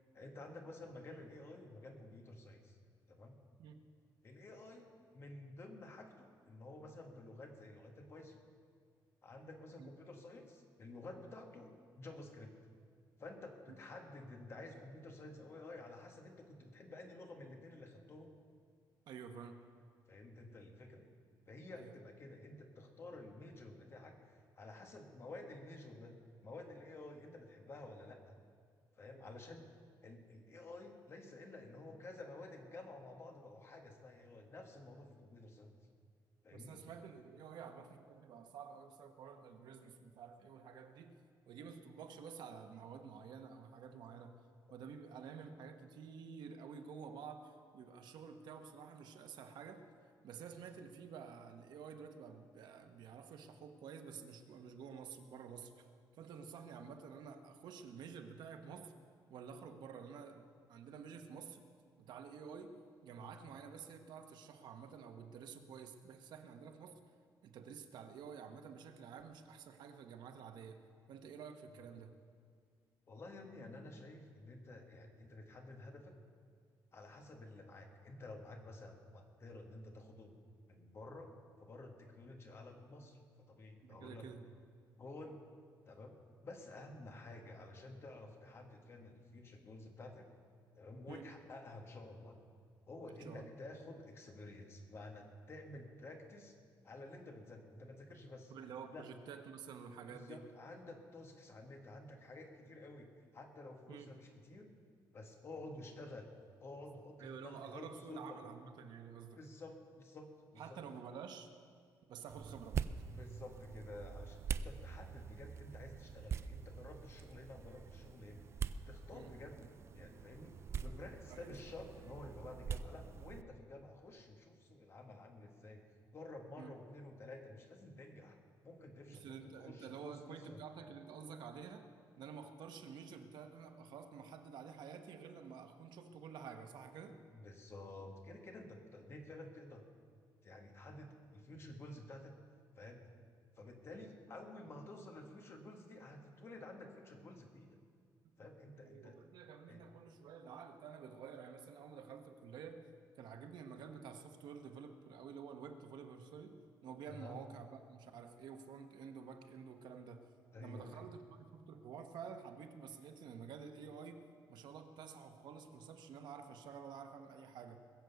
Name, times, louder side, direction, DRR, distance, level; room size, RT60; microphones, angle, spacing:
voice 1, 0.1-2.8 3.1-3.4 4.2-4.9 5.1-8.4 9.2-11.7 12.0-12.6 13.2-18.4 20.1-21.1 21.5-26.2 26.4-28.4 29.0-29.6 30.0-35.8 36.4-36.8 63.2-63.3 73.1-76.1 76.9-80.4 80.7-81.3 81.6-83.2 83.5-84.3 85.0-85.4 85.9-86.2 86.4-90.3 90.8-92.4 92.9-96.6 96.8-98.5 98.9-99.1 100.1-104.7 105.1-106.3 106.6-108.5 109.4-110.8 113.1-119.6 119.9-125.8 126.1-128.4 128.6-130.6 137.3-139.9 140.4-142.4 142.8-143.0 143.6-147.8 148.4-149.2 149.7-149.9 157.1-157.4 160.5-161.0, left 2 dB, 35° left, 3 dB, 1.7 m, -52 dB
voice 2, 19.1-19.6 21.7-21.9 29.1-29.3 36.5-41.2 41.5-44.4 44.7-49.8 50.2-55.9 56.1-58.9 59.3-61.6 62.0-62.8 63.0-67.0 67.4-72.2 83.8-84.4 91.1-91.3 93.2-93.5 98.5-100.4 103.9-104.2 107.2-109.4 110.6-111.5 112.1-112.8 119.1-119.3 121.3-121.5 126.6-126.7 129.1-131.9 132.2-137.2 143.9-144.0 148.2-148.3 148.8-152.9 153.2-160.2 160.6-164.2 164.5-167.8, right 6 dB, 70° right, 6 dB, 1.1 m, -51 dB
sound 1, 112.3-123.4, right 6 dB, 35° right, 0.4 m, -45 dB
21.5 x 7.9 x 7.0 m, 2.1 s
cardioid pair, 150°, 8 cm